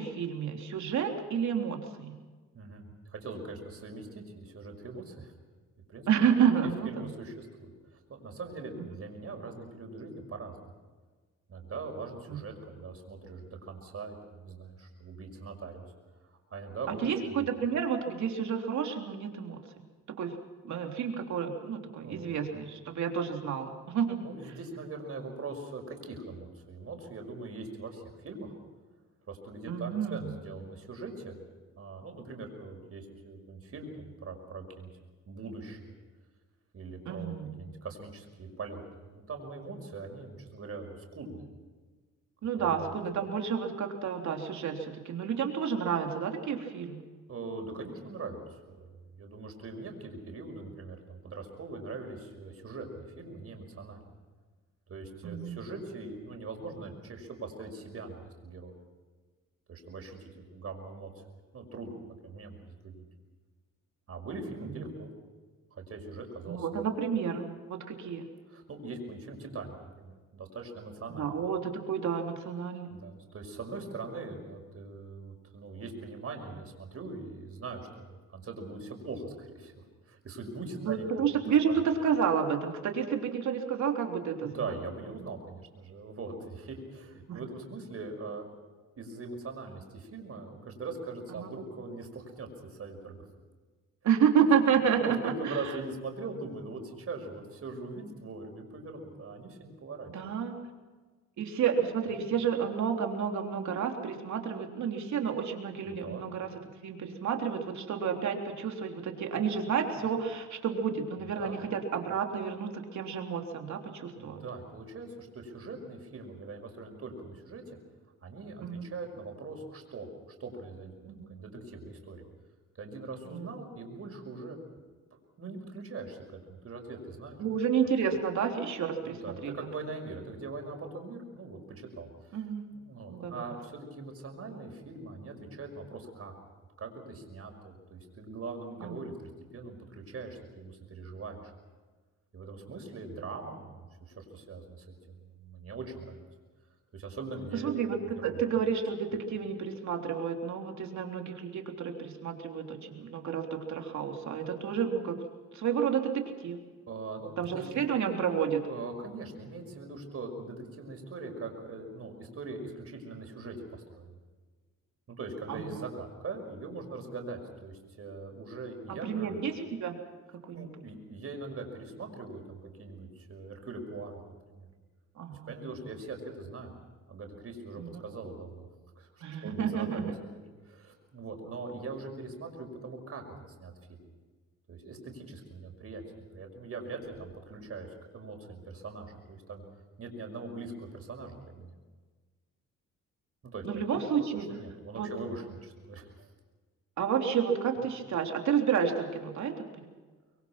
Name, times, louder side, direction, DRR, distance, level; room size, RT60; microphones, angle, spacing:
voice 1, 0.0-2.2 6.1-7.1 12.3-12.4 16.9-19.6 20.2-20.3 20.6-24.2 29.7-30.3 37.1-37.6 42.4-47.0 55.2-55.6 64.7-64.8 66.5-68.2 71.2-72.9 80.8-84.6 87.3-87.4 91.4-91.5 94.0-95.6 100.1-100.6 101.4-106.5 106.8-114.4 118.6-118.9 121.0-121.3 123.2-123.5 127.4-129.7 132.3-132.7 133.1-133.4 138.8-138.9 147.5-155.2 155.5-156.6 157.4-158.6 165.5-165.8 169.0-169.5 169.8-170.0 170.5-170.7 175.2-175.5 177.8-178.0 179.2-180.2 193.6-194.5 195.0-195.1 197.0-199.9, right 7 dB, 70° right, 3 dB, 3.5 m, -30 dB
voice 2, 2.5-5.3 5.9-6.1 6.4-6.5 6.8-10.7 11.5-15.9 16.5-17.5 22.0-22.4 24.2-28.6 29.3-31.4 31.8-34.9 35.3-35.9 36.7-38.8 39.1-41.5 42.5-42.9 47.3-54.1 54.9-58.7 59.7-61.2 61.5-61.9 62.2-63.0 64.1-65.1 65.7-66.8 68.5-71.3 72.9-79.7 80.1-81.7 84.4-88.5 89.0-93.2 95.0-100.4 105.8-106.3 109.9-110.0 111.2-111.6 114.2-117.8 118.2-120.9 121.3-122.3 122.8-124.6 125.4-127.4 129.0-132.4 132.7-136.3 136.8-141.5 142.3-146.2 146.9-148.4 156.9-157.6 158.7-164.1 165.1-169.4 170.5-174.2 174.5-174.7 175.5-176.7 177.1-178.7 178.9-179.1 179.4-184.0 184.7-189.6 190.0-191.7 193.5-193.7 193.9-196.3, right 3 dB, 50° right, 4 dB, 5.7 m, -42 dB
26.0 x 22.0 x 6.0 m, 1.4 s
cardioid pair, 90°, 30 cm